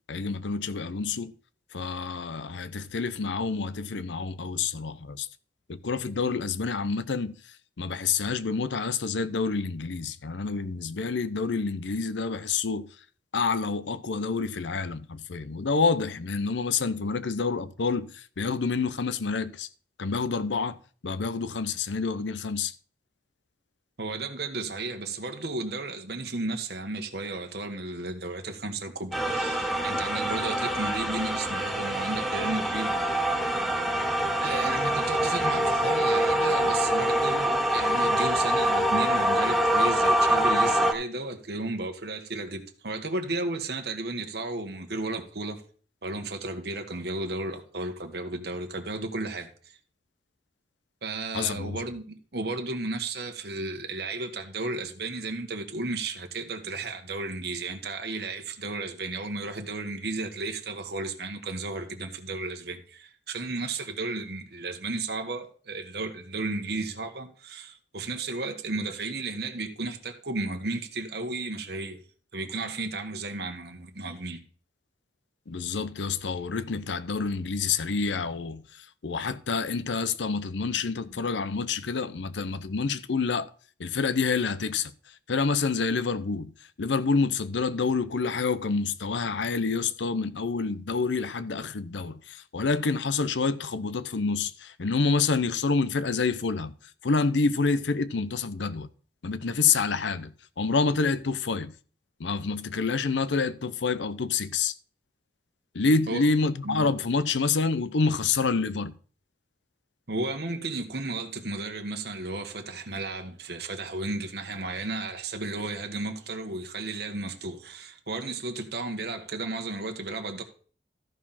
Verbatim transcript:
هيجي مكانه تشابي الونسو، فهتختلف معاهم وهتفرق معاهم قوي الصراحه يا اسطى. الكرة في الدوري الاسباني عامه ما بحسهاش بمتعه يا اسطى زي الدوري الانجليزي. يعني انا بالنسبه لي الدوري الانجليزي ده بحسه اعلى واقوى دوري في العالم حرفيا، وده واضح من ان هم مثلا في مراكز دوري الابطال بياخدوا منه خمس مراكز، كان بياخدوا اربعه بقى بياخدوا خمسه، السنه دي واخدين خمسه. هو ده بجد صحيح، بس برضو الدوري الاسباني فيه منافسه يا عم شويه، ويعتبر من الدوريات الخمسه الكبرى. انت عندك برضه اتلتيكو مدريد بينافس معاهم، وعندك ريال مدريد. آه، انا كنت اتفق معاك في حوار اللعيبه، بس برضه يعني اديهم سنه او اتنين مع مدرب كويس زي تشافي اللي لسه جاي ده، وهتلاقيهم بقوا فرقه تقيله جدا. هو يعتبر دي اول سنه تقريبا يطلعوا من غير ولا بطوله. بقالهم فتره كبيره كانوا بياخدوا دوري الابطال، كانوا بياخدوا الدوري، كانوا بياخدوا كل حاجه. ف حصل. وبرضه وبرضه المنافسة في اللعيبة بتاع الدوري الأسباني زي ما أنت بتقول مش هتقدر تلحق على الدوري الإنجليزي. يعني أنت أي لعيب في الدوري الأسباني أول ما يروح الدوري الإنجليزي هتلاقيه اختفى خالص، مع إنه كان ظاهر جدا في الدوري الأسباني. عشان المنافسة في الدوري الأسباني صعبة، الدوري, الدوري الإنجليزي صعبة. وفي نفس الوقت المدافعين اللي هناك بيكونوا احتكوا بمهاجمين كتير قوي مشاهير، فبيكونوا عارفين يتعاملوا ازاي مع المهاجمين. بالظبط يا اسطى، والريتم بتاع الدوري الانجليزي سريع و... وحتى انت يا اسطى ما تضمنش انت تتفرج على الماتش كده، ما, ت... ما تضمنش تقول لا الفرقه دي هي اللي هتكسب. فرقه مثلا زي ليفربول، ليفربول متصدره الدوري وكل حاجه، وكان مستواها عالي يا اسطى من اول الدوري لحد اخر الدوري، ولكن حصل شويه تخبطات في النص، ان هم مثلا يخسروا من فرقه زي فولهام. فولهام دي فرقه فرقه منتصف جدول، ما بتنافسش على حاجه، عمرها ما طلعت توب فايف. ما ما افتكرلهاش انها طلعت توب فايف او توب ستة. ليه هو ليه ما تقرب في ماتش مثلا وتقوم مخسره الليفر؟ هو ممكن يكون غلطة مدرب مثلا، اللي هو فتح ملعب، فتح وينج في ناحية معينة على حساب اللي هو يهاجم أكتر ويخلي اللعب مفتوح. وارني سلوت بتاعهم بيلعب كده معظم الوقت، بيلعب على الضغط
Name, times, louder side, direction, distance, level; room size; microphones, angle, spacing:
voice 1, 0.0-1.3 1.7-5.3 5.7-7.4 7.8-12.9 13.3-19.7 20.0-20.8 21.0-22.7 51.3-51.8 75.5-83.5 83.8-86.5 86.8-96.7 97.0-98.9 99.2-101.7 102.2-104.8 105.7-108.9, left 4 dB, 85° left, 0.7 m, -28 dB
voice 2, 24.0-32.9 34.4-45.6 46.0-49.8 51.0-72.0 72.3-74.4 106.1-106.3 106.6-106.9 110.1-120.4, right 3 dB, 60° right, 1.3 m, -34 dB
sound 1, 29.1-40.9, right 1 dB, ahead, 0.9 m, -25 dB
13.5 x 4.7 x 5.7 m
head